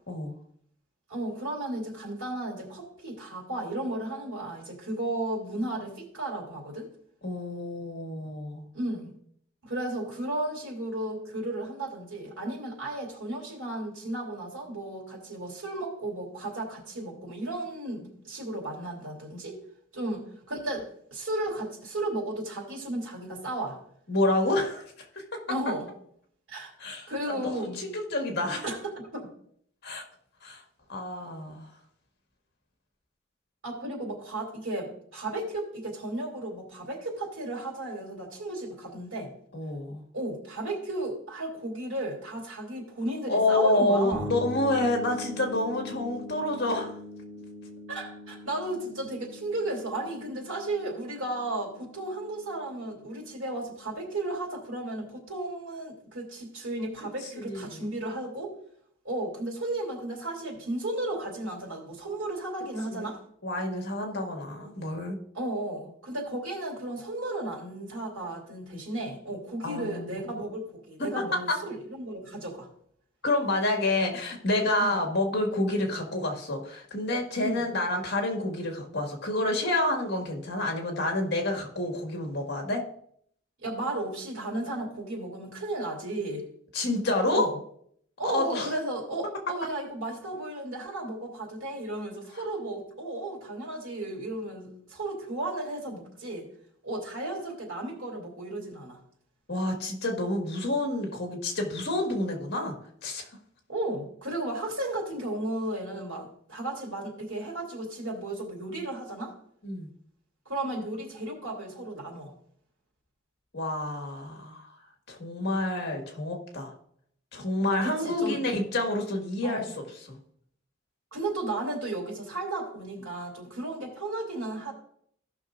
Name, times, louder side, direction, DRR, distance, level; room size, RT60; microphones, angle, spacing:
voice 1, 1.1-6.9 8.7-9.1 9.6-19.6 19.9-23.8 25.5-25.9 26.5-26.7 27.1-27.8 28.6-29.3 33.6-39.3 40.1-44.3 47.9-58.5 59.0-63.2 65.3-72.7 74.8-74.9 77.4-77.6 83.6-86.5 87.3-87.6 88.2-96.5 96.8-99.0 103.7-109.3 110.4-112.3 117.8-118.4 119.4-119.7 121.1-124.7, right 1 dB, 80° right, -1 dB, 3.2 m, -34 dB
voice 2, 7.2-8.7 24.1-24.8 25.2-25.3 26.8-28.6 29.8-30.0 30.4-30.6 30.9-31.7 39.5-40.0 43.3-47.0 57.3-57.8 62.9-63.0 63.4-65.2 69.6-70.2 71.5-71.6 73.2-82.8 86.7-87.5 88.2-88.7 99.5-102.7 103.0-103.3 109.6-109.9 113.5-114.7 115.1-116.7 117.3-119.7 119.9-120.2, left 2 dB, 55° left, 2 dB, 1.9 m, -28 dB
sound 1, 44.1-53.7, left 1 dB, 5° left, 4.0 m, -42 dB
17.0 x 6.1 x 2.6 m, 0.66 s
head